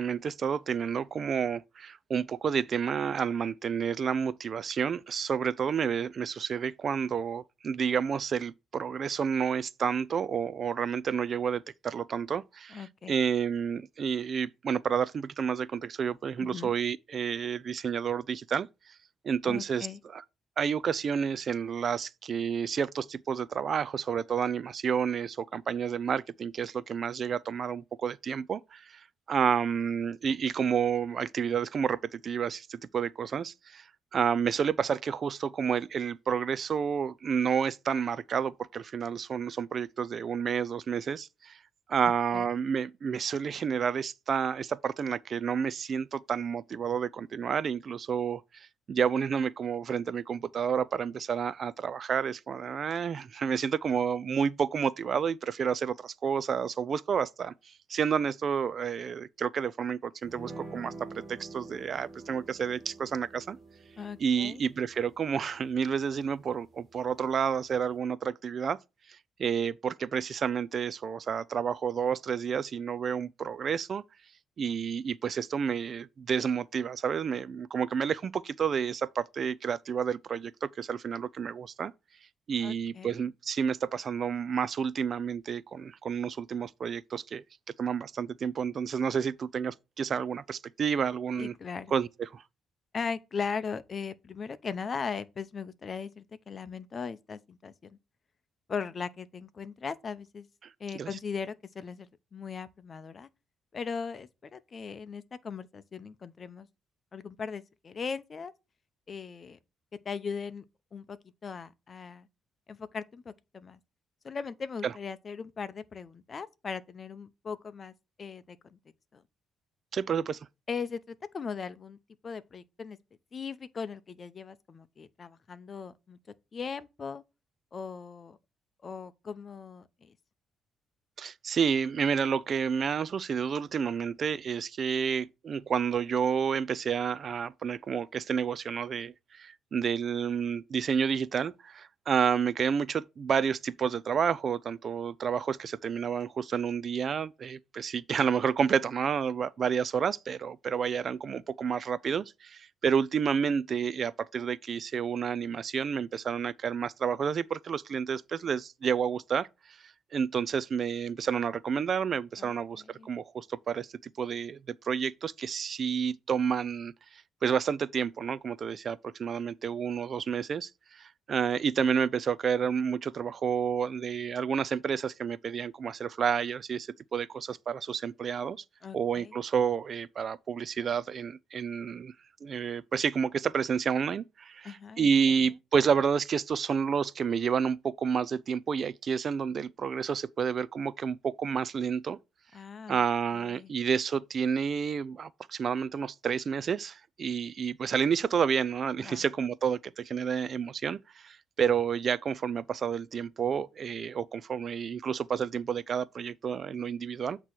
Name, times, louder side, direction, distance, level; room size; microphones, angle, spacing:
voice 1, 0.0-19.0 19.2-19.9 20.1-20.2 20.6-41.6 41.9-63.6 64.2-68.8 69.1-74.0 74.6-81.9 82.5-87.4 87.8-91.5 91.9-92.4 100.6-101.1 114.8-114.9 119.9-120.5 131.2-164.6 164.8-178.6 178.9-182.1 182.4-192.2 192.9-207.4, right 7 dB, 50° right, 0.3 m, -30 dB
voice 2, 12.7-13.2 16.4-16.7 19.4-20.0 42.3-42.4 64.0-64.6 82.6-83.2 91.4-91.9 92.9-98.0 98.7-100.5 100.8-103.3 103.7-106.7 107.1-108.5 109.1-109.6 110.0-110.6 110.9-112.3 112.7-113.8 114.2-117.9 118.2-118.8 119.1-119.2 120.7-122.0 122.2-123.0 123.3-126.2 126.5-127.2 127.7-128.4 128.8-130.2 162.4-163.1 178.8-179.3 184.6-185.1 185.4-185.5 192.5-193.0 193.3-193.7 199.0-199.2, left 5 dB, 40° left, 0.6 m, -39 dB
sound 1, 60.2-68.0, right 3 dB, 30° right, 1.8 m, -49 dB
8.2 x 3.0 x 6.0 m
cardioid pair, 90°, 0 cm